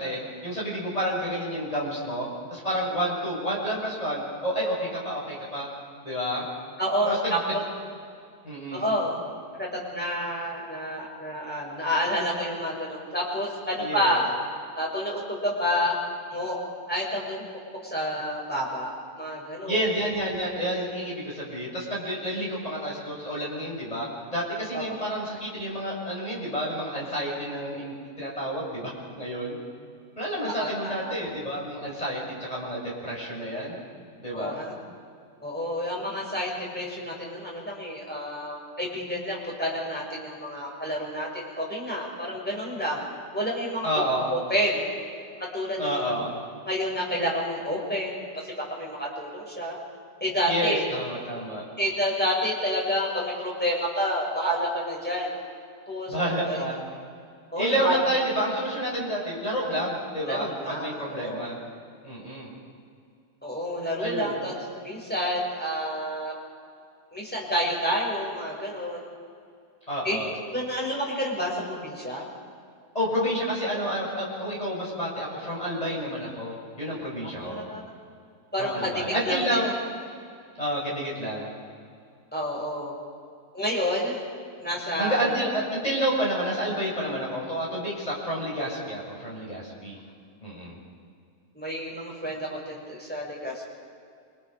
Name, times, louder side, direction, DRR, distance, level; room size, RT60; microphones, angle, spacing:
voice 1, 0.0-5.7 6.0-6.4 7.0-7.6 8.4-8.9 13.8-14.1 19.7-29.6 30.2-33.8 34.2-34.6 43.8-44.3 45.8-46.3 50.5-51.6 56.1-56.8 57.6-61.6 62.0-62.5 64.0-64.4 69.9-70.4 72.9-77.6 78.6-79.7 80.6-81.5 85.0-90.0 90.4-90.8, equal, 25° left, -5 dB, 7.5 m, -29 dB
voice 2, 6.8-7.6 8.7-9.2 9.5-14.2 14.7-16.0 16.3-16.6 16.9-17.4 17.8-18.9 19.2-19.9 24.7-25.0 30.6-31.2 34.3-34.7 35.4-43.0 43.3-43.9 44.3-44.9 45.5-46.1 46.6-48.2 48.4-49.8 50.2-50.8 51.8-55.4 55.9-56.1 56.5-56.6 57.5-58.0 60.3-61.5 63.4-66.3 67.1-69.1 70.0-70.2 70.5-72.3 77.2-77.8 78.5-79.7 82.3-82.9 83.5-84.2 84.6-85.3 91.5-93.7, equal, 5° left, -4 dB, 6.6 m, -29 dB
29.0 x 26.0 x 5.3 m, 2.3 s
omnidirectional pair, 1.6 m